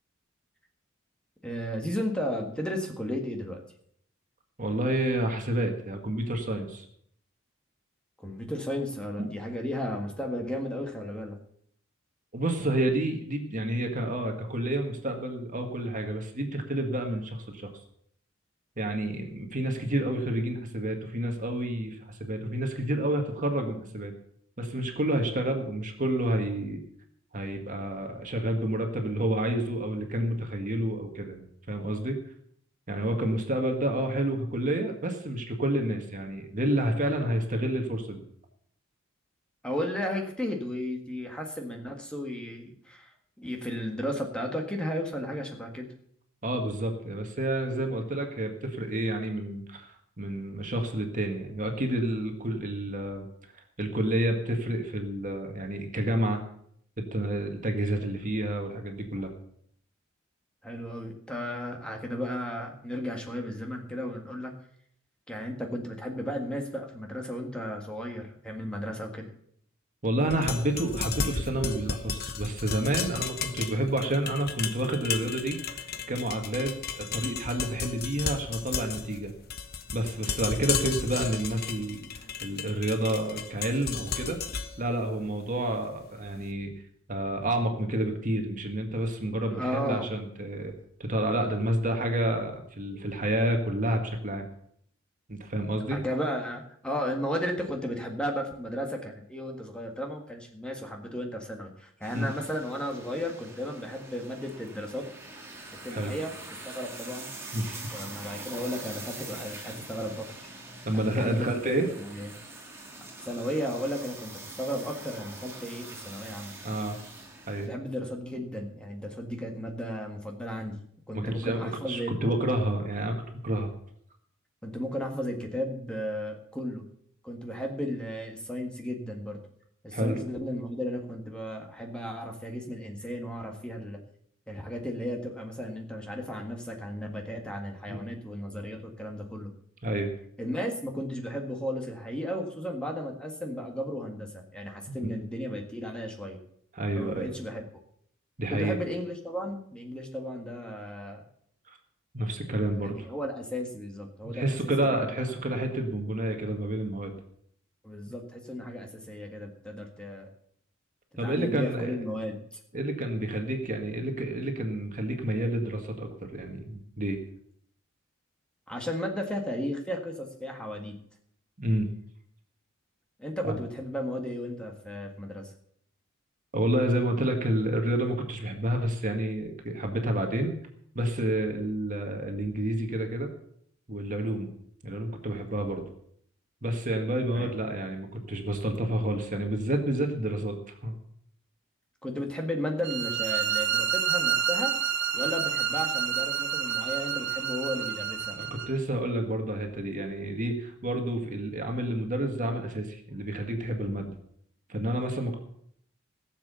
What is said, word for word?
آه، زيزو، انت بتدرس في كلية ايه دلوقتي؟ والله حاسبات يعني كمبيوتر ساينس. كمبيوتر ساينس. انا دي حاجة ليها مستقبل جامد قوي، خلي بالك. وبص هي دي دي يعني هي ك اه ككليه مستقبل او كل حاجه، بس دي بتختلف بقى من شخص لشخص. يعني في ناس كتير قوي خريجين حاسبات، وفي ناس قوي في حاسبات، وفي ناس كتير قوي هتتخرج من حاسبات. بس مش كله هيشتغل، ومش كله هي هيبقى شغال بمرتب اللي هو عايزه او اللي كان متخيله او كده. فاهم قصدي؟ يعني هو كمستقبل ده اه حلو ككليه، بس مش لكل الناس، يعني للي فعلا هيستغل الفرصه دي. او اللي هيجتهد ويحسن من نفسه وي... ي- في الدراسة بتاعته اكيد هيوصل لحاجة شبه كده. اه بالظبط، بس هي زي ما قلت لك، هي بتفرق ايه يعني من من شخص للتاني. يعني اكيد الكل ال- الكليه بتفرق في ال يعني كجامعه، الت- التجهيزات اللي فيها والحاجات دي كلها. حلو قوي. طيب، على كده بقى نرجع شوية بالزمن كده ونقول لك، يعني انت كنت بتحب بقى الماس بقى في المدرسة وانت صغير ايام المدرسة وكده؟ والله انا حبيته حبيته في ثانوي بالاخص، بس زمان انا ما كنتش بحبه عشان انا كنت واخد الرياضه دي كمعادلات، طريقه حل بحل بيها عشان اطلع النتيجه. بس بس بعد كده فهمت بقى ان الناس ال- ال- الرياضه كعلم او كده، لا لا، هو الموضوع يعني آه، اعمق من كده بكتير. مش ان انت بس مجرد بتحل اه. عشان ت- تطلع، لا، ده الماس ده حاجه في ال- في الحياه كلها بشكل عام. انت فاهم قصدي؟ حاجة بقى، اه المواد اللي انت كنت بتحبها بقى في المدرسة كانت ايه وانت صغير، طالما ما كانش الماس وحبيته وانت في ثانوي؟ يعني انا مثلا وانا صغير كنت دايما بحب مادة الدراسات حلو. الاجتماعية، هتستغرب طبعا. ولما بعد كده اقول لك انا دخلت كو- هتستغرب اكتر. لما انا دخلت دخلت دخلت ايه؟ في ثانوية، هقول لك انا كنت هتستغرب اكتر لما دخلت ايه في الثانوية عامة. اه. كنت ايوه. بحب الدراسات جدا، يعني الدراسات دي كانت مادة مفضلة عندي. ما كنت كنتش ممكن ما احفظ كنتش كنت ال... بكرهها، يعني انا كنت بكرهها. كنت ممكن احفظ الكتاب آه، كله. كنت بحب ال- الساينس جدا برضو. حلو. الساينس ده من المواد اللي انا كنت بحب اعرف فيها جسم الانسان، واعرف فيها ال- الحاجات اللي هي بتبقى مثلا ان انت مش عارفها عن نفسك، عن النباتات، عن مم. الحيوانات والنظريات والكلام ده كله. ايوه. الماس ما كنتش بحبه خالص الحقيقة، وخصوصا بعد ما اتقسم بقى جبر وهندسة، يعني حسيت ان مم. الدنيا بقت تقيلة عليا شوية. فما ايوه ايوه. بقتش بحبه. دي كنت بحب حقيقة. الانجليش طبعا، الانجليش طبعا ده نفس الكلام برضه. يعني هو الاساسي بالظبط، هو ده تحسه الاساسي اللي كده انت تحسه كده حتة بونبوناية كده ما بين المواد. بالظبط تحس ان حاجه اساسيه كده بتقدر ت- طب ايه اللي تتعلم بيها كان في كل المواد. ايه اللي كان بيخليك يعني ايه اللي, ك... إيه اللي كان مخليك ميال للدراسات اكتر، يعني ليه؟ عشان ماده فيها تاريخ، فيها قصص، فيها حواديت. امم. انت كنت بتحب بقى مواد ايه وانت في في مدرسه؟ والله زي ما قلت لك، ال- الرياضة ما كنتش بحبها، بس يعني حبيتها بعدين. بس ال... الانجليزي كده كده، والعلوم. العلوم كنت بحبها برضه. بس يعني باقي المواد ايوه. لا، يعني ما كنتش بستلطفها خالص، يعني بالذات بالذات الدراسات. كنت بتحب الماده اللي شا- اللي دراستها نفسها، ولا بتحبها عشان مدرس مثلا معين انت بتحبه هو اللي بيدرسها؟ كنت لسه هقول لك برضه على الحته دي، يعني دي برضه في ال- عامل المدرس ده عامل اساسي اللي بيخليك تحب الماده. فان انا مثلا ما كنت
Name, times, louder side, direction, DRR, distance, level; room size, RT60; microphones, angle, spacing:
voice 1, 1.4-3.6 8.2-11.4 39.6-43.1 43.4-45.9 60.6-64.5 65.3-69.3 89.5-90.1 95.9-105.0 105.8-106.3 106.6-107.3 107.9-110.3 110.9-112.4 113.2-116.5 117.7-122.3 124.6-126.8 127.2-129.4 129.8-134.0 134.5-139.5 140.4-146.4 146.9-147.6 148.5-151.2 152.8-154.5 154.8-155.1 157.8-160.3 161.2-162.6 168.7-170.9 173.2-175.5 187.3-187.5 192.0-194.7 195.1-198.4, equal, 5° left, 2 dB, 1.7 m, -34 dB
voice 2, 4.6-6.9 9.2-9.3 12.3-17.7 18.8-24.1 24.6-26.8 27.3-32.2 32.9-38.2 46.4-53.3 53.8-56.4 57.0-59.3 70.0-79.3 79.9-82.1 82.4-84.4 84.8-86.7 87.1-90.7 91.0-94.5 95.3-96.0 102.1-102.2 105.9-106.1 107.5-108.0 108.2-108.4 110.8-111.9 116.6-117.0 117.5-117.7 121.1-123.7 129.9-130.2 137.9-138.0 139.8-140.1 144.9-145.1 146.7-147.3 148.4-148.8 151.7-151.8 152.1-153.1 154.2-157.1 161.2-162.0 162.7-167.2 171.6-171.9 173.4-173.6 176.5-180.5 181.0-183.3 183.9-184.5 184.8-185.9 186.6-191.0 198.4-204.1 204.7-205.3, right 1 dB, 40° right, 4 dB, 1.9 m, -29 dB
sound 1, 70.2-86.3, left 6 dB, 50° left, 1.0 m, -34 dB
sound 2, 102.0-117.7, right 2 dB, 15° right, 2.7 m, -44 dB
sound 3, 192.8-198.7, right 8 dB, 60° right, 1.8 m, -28 dB
17.0 x 7.6 x 6.9 m, 0.66 s
head